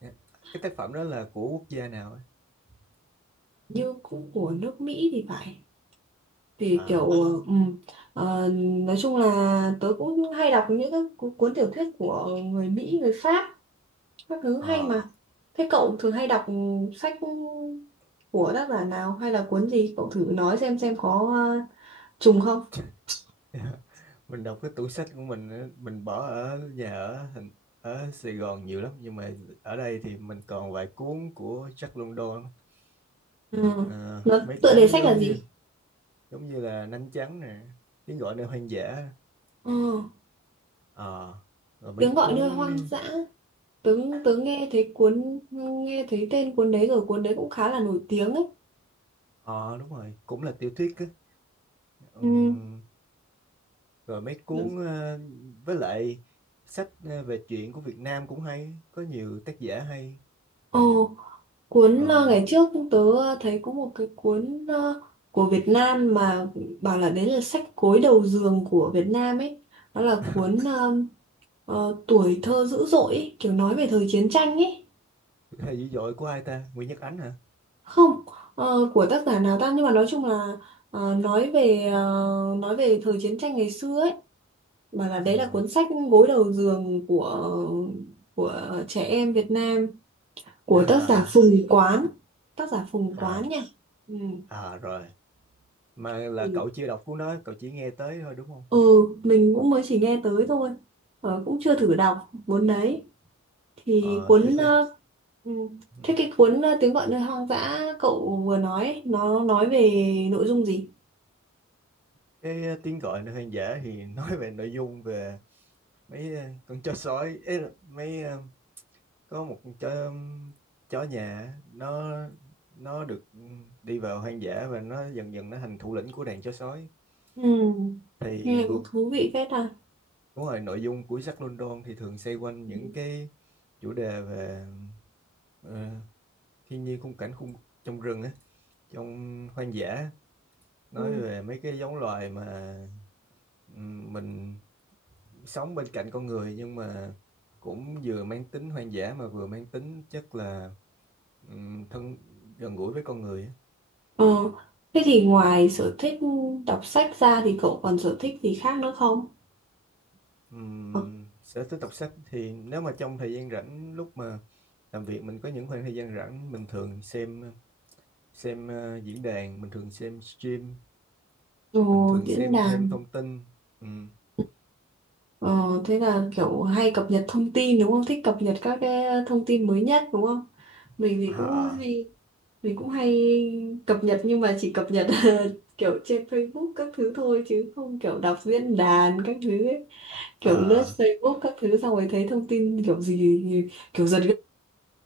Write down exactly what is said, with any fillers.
Dạ. Cái tác phẩm đó là của quốc gia nào ấy? Như cũng của nước Mỹ thì phải. Thì kiểu À, uh, nói chung là tớ cũng hay đọc những cái cu- cuốn tiểu thuyết của người Mỹ, người Pháp, các thứ hay à, mà. Thế cậu thường hay đọc sách của tác giả nào hay là cuốn gì? Cậu thử nói xem xem có uh, trùng không? dạ. Mình đọc cái tủ sách của mình á, mình bỏ ở nhà ở thành ở Sài Gòn nhiều lắm, nhưng mà ở đây thì mình còn vài cuốn của Jack London. Ừ. À, Nó mấy tựa đề cuốn sách là giống như gì? giống như là Nanh Trắng nè, Tiếng Gọi Nơi Hoang Dã. Ừ. Ờ, rồi mấy Tiếng Gọi Nơi cuốn. Hoang Dã. Tớ, tớ nghe thấy cuốn nghe thấy tên cuốn đấy rồi, cuốn đấy cũng khá là nổi tiếng ấy. Ờ đúng rồi, cũng là tiểu thuyết á. Ừ. Ừm, rồi mấy cuốn ờ, với lại sách ờ, về truyện của Việt Nam cũng hay, có nhiều tác giả hay. Ồ, cuốn ờ, Ờ, ngày trước tớ thấy có một cái cuốn ờ, của Việt Nam mà bảo là đấy là sách gối đầu giường của Việt Nam ấy. Đó là cuốn ờ, ờ, Tuổi thơ dữ dội ấy, kiểu nói về thời chiến tranh ấy. Thời dữ dội của ai ta? Nguyễn Nhật Ánh hả? Không, ờ, của tác giả nào ta, nhưng mà nói chung là ờ, nói về ờ, nói về thời chiến tranh ngày xưa ấy. Bảo là đấy là Ờ, cuốn sách gối đầu giường của của trẻ em Việt Nam, của tác giả à, Phùng Quán, tác giả Phùng à, Quán nha. Ừ. à rồi. Mà là cậu chưa đọc cuốn đó, cậu chỉ nghe tới thôi đúng không? Ừ, mình cũng mới chỉ nghe tới thôi, ờ, cũng chưa thử đọc cuốn đấy. Thì Ờ, thế cuốn thì ờ, ừ. Thế cái cuốn ờ, Tiếng Gọi Nơi Hoang Dã cậu vừa nói ấy, nó nói về nội dung gì? cái ờ, Tiếng Gọi Nơi Hoang Dã thì nói về nội dung về mấy ờ, con chó sói ấy, là mấy ờ, có một con chó chó nhà á, nó nó được đi vào hoang dã và nó dần dần nó thành thủ lĩnh của đàn chó sói. Ừ, nghe Thì cũng thú vị phết à. đúng rồi, nội dung của Jack London thì thường xoay quanh những cái chủ đề về ờ, thiên nhiên, khung cảnh khung trong rừng á, trong hoang dã, nói Ừ. về mấy cái giống loài mà ừm, mình sống bên cạnh con người nhưng mà cũng vừa mang tính hoang dã mà vừa mang tính chất là ừm, thân gần gũi với con người á. Ờ, thế thì ngoài sở thích đọc sách ra thì cậu còn sở thích gì khác nữa không? Ờ. Ừm, sở thích đọc sách thì nếu mà trong thời gian rảnh lúc mà làm việc, mình có những khoảng thời gian rảnh mình thường xem xem ờ, diễn đàn, mình thường xem stream, Ồ, mình thường diễn xem thêm đàn. thông tin. Ừm, Ờ, thế là kiểu hay cập nhật thông tin đúng không? Thích cập nhật các cái thông tin mới nhất đúng không? Mình thì cũng à, hay mình cũng hay cập nhật nhưng mà chỉ cập nhật kiểu trên Facebook các thứ thôi chứ không kiểu đọc diễn đàn các thứ ấy. Kiểu lướt à, Facebook các thứ xong rồi thấy thông tin kiểu gì kiểu giật gân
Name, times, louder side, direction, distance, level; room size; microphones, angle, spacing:
voice 1, 0.5-2.2 6.7-7.0 14.6-15.0 22.7-22.9 23.5-27.5 27.8-32.5 33.8-35.4 36.3-37.7 38.1-39.1 41.0-41.4 41.8-42.9 44.1-44.3 49.4-51.1 52.1-52.8 54.1-56.2 56.7-60.2 62.0-62.3 70.2-70.5 75.6-77.4 85.2-85.6 90.7-91.3 93.1-93.5 94.5-95.1 96.0-98.7 104.0-104.7 105.9-106.2 112.4-115.4 116.1-118.5 119.3-120.5 120.9-126.9 128.2-128.9 129.1-129.2 130.4-133.3 133.8-135.0 135.6-136.1 136.7-137.6 137.8-138.4 138.9-140.1 140.9-143.0 143.7-144.6 145.3-147.1 147.6-150.7 151.4-153.6 160.5-164.4 164.9-167.6 168.3-170.8 171.9-173.5 173.8-174.1 181.3-181.8 190.1-190.9, right 3 dB, 10° right, 1.1 m, -35 dB
voice 2, 3.7-5.6 6.6-13.5 14.3-15.1 15.6-17.8 18.3-22.7 23.1-23.2 33.5-33.9 34.2-35.4 39.6-40.1 42.0-43.2 43.8-48.5 52.2-52.7 54.5-54.7 60.7-61.4 61.7-65.1 65.3-69.6 69.9-71.1 71.7-74.8 77.9-84.2 84.9-90.0 90.7-92.2 92.6-93.7 94.1-94.5 96.4-96.6 98.7-100.8 101.2-103.1 103.9-104.9 105.5-110.9 127.4-128.0 128.4-129.7 132.7-132.9 141.0-141.3 154.2-154.6 154.9-159.3 160.9-161.1 171.7-173.0 175.4-182.1 182.6-194.3, right 3 dB, 30° right, 0.5 m, -23 dB
3.4 x 2.5 x 3.3 m
head